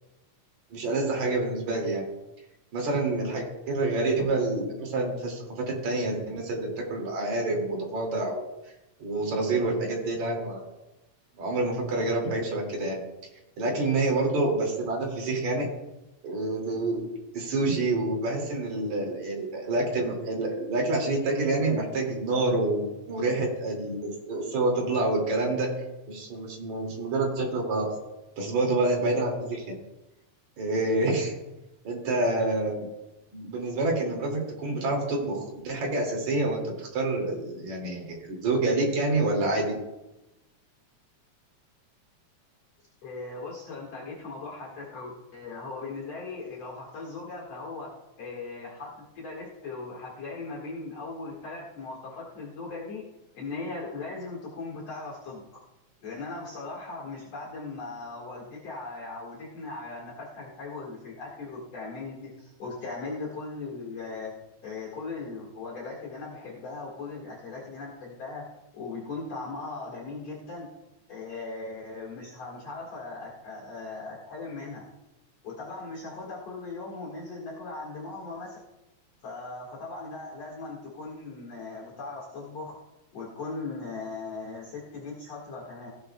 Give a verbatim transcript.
مش ألذ حاجة بالنسبة لي يعني. مثلا الحاجات الغريبة اللي مثلا في الثقافات التانية، زي الناس اللي بتاكل عقارب وضفادع وصراصير والحاجات دي، لا ما- عمري ما أفكر أجرب حاجة شبه كده يعني. الأكل الني برضه، بس بعد الفسيخ يعني. ال- السوشي، وبحس إن ال- ال- الأكل الأكل عشان يتاكل يعني محتاج نار و- وريحة السوا تطلع والكلام ده. مش مش مش مجرد شكل وخلاص. بس برضه بقى بعيدا عن الفسيخ يعني. إيه، انت بالنسبة لك ان مراتك تكون بتعرف تطبخ دي حاجة أساسية وانت بتختار يعني الزوجة ليك يعني، ولا عادي؟ إيه، بص انت جيت في موضوع حساس قوي. إيه، هو بالنسبه لي لو هختار زوجه فهو إيه، حاطط كده ليست، وهتلاقي ما بين اول ثلاث مواصفات في الزوجه دي ان هي لازم تكون بتعرف تطبخ. لان انا بصراحه مش بعد ما والدتي ع- عودتني على نفسها الحلو اللي في الاكل، وبتعمل لي وبتعمل لي كل ال- إيه، كل الوجبات اللي انا بحبها وكل الاكلات اللي انا بحبها، وبيكون طعمها جميل جدا. آه، مش ه- مش هعرف أ- أ- أ- اتحرم منها. وطبعا مش هاخدها كل يوم وننزل ناكل عند ماما مثلا. ف- فطبعا لا، لازم تكون آه، بتعرف تطبخ، وتكون آه، ست بيت شاطرة كمان.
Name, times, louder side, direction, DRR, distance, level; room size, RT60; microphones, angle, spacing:
voice 1, 0.7-2.0 2.7-8.5 9.0-10.7 11.4-13.0 13.6-15.7 16.2-17.1 17.3-25.7 26.1-27.9 28.4-29.8 30.6-31.3 31.8-32.9 33.3-39.7, right 2 dB, 65° right, -1 dB, 3.7 m, -27 dB
voice 2, 43.0-47.9 48.2-53.0 53.3-55.4 56.0-64.3 64.6-68.4 68.7-70.7 71.1-74.8 75.4-78.6 79.2-82.8 83.1-85.9, left 3 dB, 55° left, -4 dB, 2.8 m, -38 dB
16.5 x 9.4 x 2.3 m, 0.95 s
omnidirectional pair, 3.5 m